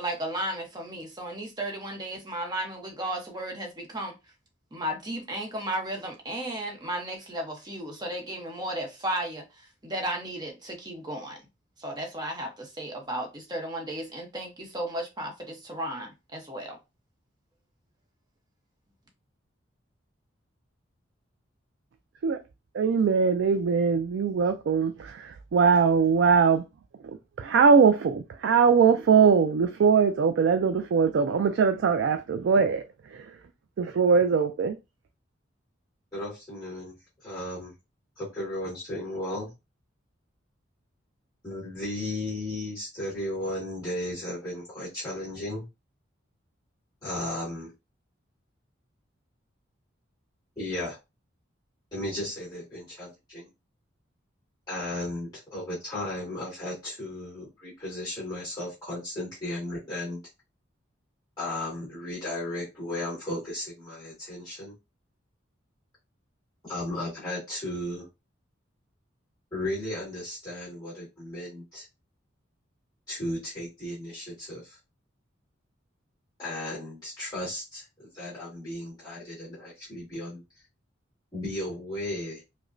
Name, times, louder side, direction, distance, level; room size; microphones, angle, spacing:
voice 1, 0.0-4.1 4.7-11.4 11.8-16.8, right 1 dB, 20° right, 0.8 m, -34 dB
voice 2, 22.7-26.6 27.4-32.8 33.8-34.8, right 6 dB, 65° right, 0.3 m, -21 dB
voice 3, 36.1-37.7 38.2-39.5 41.4-45.7 47.0-47.7 50.6-51.0 51.9-53.5 54.7-60.2 61.4-64.7 66.6-68.1 69.5-71.9 73.1-74.8 76.4-80.4 81.3-82.4, left 1 dB, 20° left, 2.1 m, -35 dB
4.8 x 2.1 x 2.5 m
head